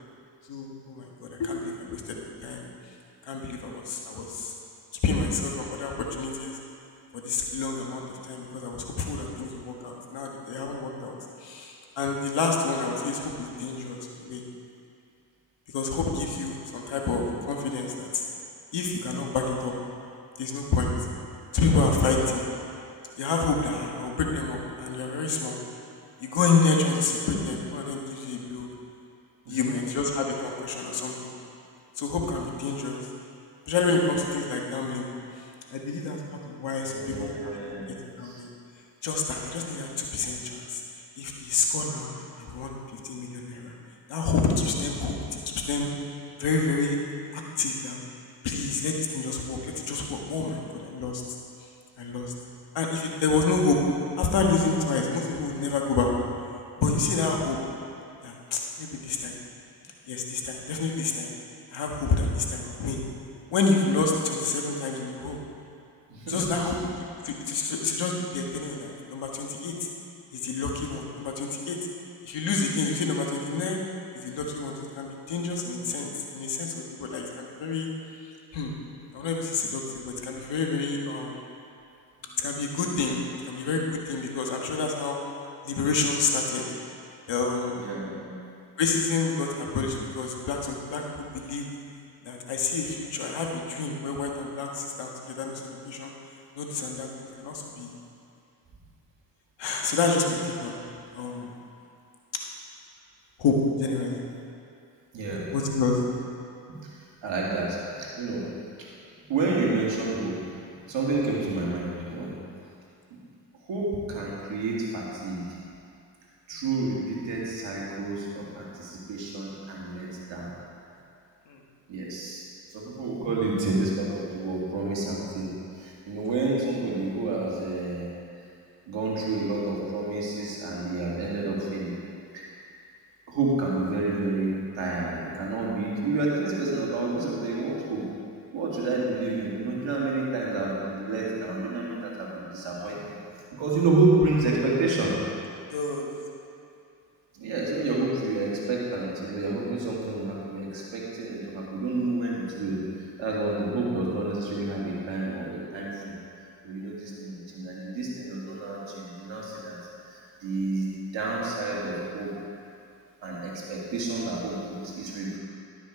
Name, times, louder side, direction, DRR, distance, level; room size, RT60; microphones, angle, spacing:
voice 1, 0.5-2.6 3.2-4.5 5.0-6.6 7.1-11.1 11.4-14.4 15.7-18.2 18.7-19.8 20.4-20.9 21.5-22.4 23.2-25.6 26.2-28.7 29.5-31.3 32.0-33.0 33.7-35.1 35.7-37.7 38.2-38.5 39.0-40.8 41.2-42.1 42.4-42.7 43.0-43.7 44.1-45.1 45.5-45.9 46.4-47.0 47.3-48.0 48.4-51.2 52.0-52.3 52.7-53.8 54.2-56.1 56.8-57.6 58.2-59.4 60.1-61.3 61.7-63.0 63.5-65.4 66.3-66.8 67.2-69.7 70.3-71.8 72.2-73.8 74.1-77.9 78.5-78.7 79.1-81.4 82.4-83.2 83.5-85.2 85.6-86.6 87.3-87.8 88.8-91.7 92.2-96.1 96.6-97.9 99.6-100.8 101.1-101.5 103.4-104.2 105.5-106.0 121.5-121.6 142.8-142.9 145.7-146.1, left 4 dB, 65° left, 1 dB, 1.5 m, -28 dB
voice 2, 36.8-38.0 38.2-38.4 66.1-66.7 87.7-88.3 105.1-105.5 106.7-106.8 107.2-108.5 108.8-108.9 109.3-110.4 110.9-112.3 113.6-115.4 116.5-120.5 121.9-122.4 122.7-125.5 125.8-128.1 128.9-131.9 132.3-132.4 133.3-138.0 138.5-143.2 143.6-145.1 147.3-152.8 153.2-156.1 156.6-159.8 160.1-162.3 163.2-165.4, right 3 dB, 70° right, -4 dB, 2.2 m, -29 dB
11.5 x 6.2 x 4.8 m, 2.5 s
supercardioid pair, 50°, 47 cm